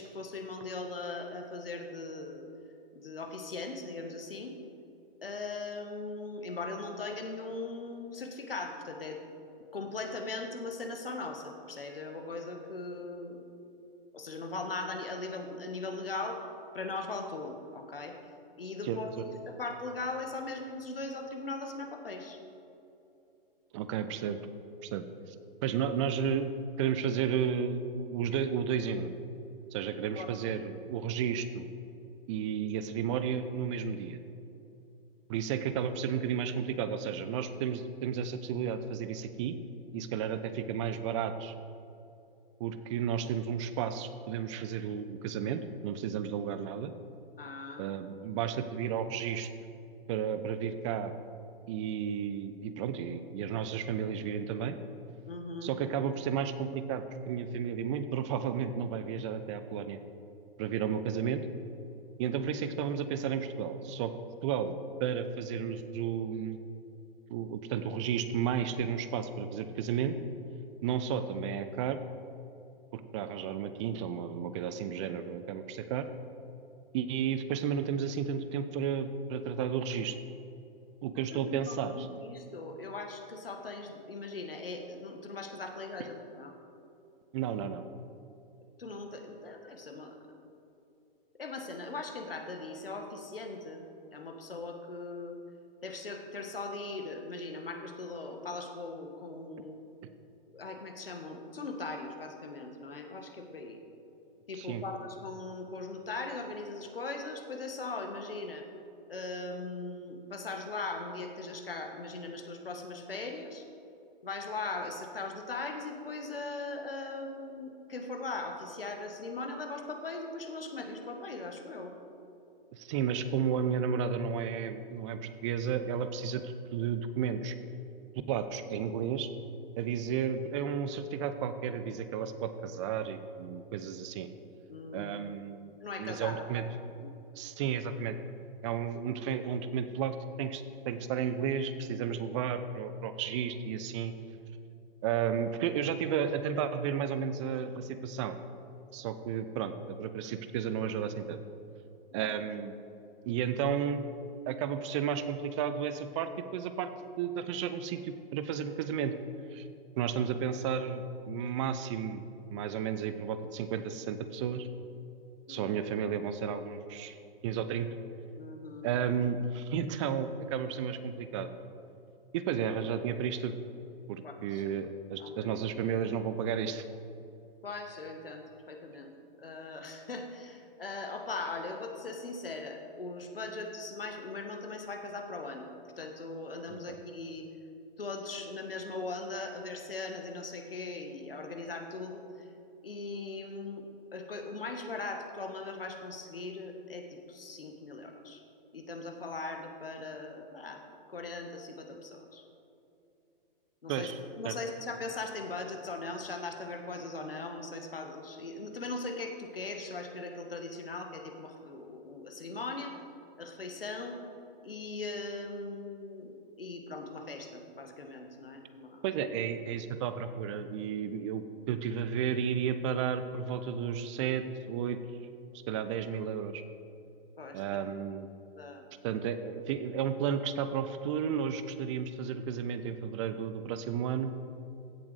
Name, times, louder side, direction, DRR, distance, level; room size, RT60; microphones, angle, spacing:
voice 1, 0.0-2.5 2.9-4.6 5.2-9.2 9.7-13.4 14.1-16.4 16.7-18.1 18.6-22.4 30.1-30.4 47.4-47.8 55.3-55.7 81.3-86.5 88.8-90.2 91.4-93.8 94.1-95.4 95.8-99.8 100.5-103.8 104.5-108.6 109.1-113.6 114.2-121.9 134.7-135.1 135.8-136.4 137.0-137.1 152.1-152.4 165.5-165.7 168.4-168.9 174.2-174.6 175.2-175.6 177.6-179.1 179.4-185.7 186.0-187.4 188.0-192.2 192.8-193.8 194.1-198.4 198.7-200.8 201.1-202.4 203.8-212.9 213.4-214.2 214.6-219.0 227.4-227.6 228.5-228.8, left 3 dB, 75° left, 5 dB, 1.6 m, -39 dB
voice 2, 18.8-19.2 23.7-24.4 24.8-25.3 25.6-26.5 26.8-29.1 29.7-31.7 32.3-34.2 35.3-39.6 39.9-41.5 42.6-46.9 47.8-49.5 50.1-51.1 51.7-54.8 55.6-60.0 60.6-61.4 62.2-64.2 64.4-64.7 65.0-66.6 67.3-70.2 70.8-72.0 72.9-76.1 76.9-80.2 81.0-82.1 87.3-87.8 104.6-104.8 122.7-127.5 128.3-129.3 129.8-134.3 134.9-135.7 136.0-136.6 137.3-138.2 138.6-144.1 145.0-148.4 148.9-151.4 152.1-152.7 153.3-154.1 154.5-156.9 157.2-159.1 159.5-159.7 160.0-162.2 162.5-164.7 165.5-167.2 167.4-167.9 168.8-171.5 172.3-173.5 174.1-176.8 186.7-187.0 203.9-204.2 204.4-204.6 219.0-225.0 225.7-226.6 227.5-228.3 229.0-234.3, right 8 dB, 30° right, 11 dB, 0.7 m, -33 dB
15.5 x 7.1 x 4.9 m, 2.8 s
figure-of-eight pair, 115°, 29 cm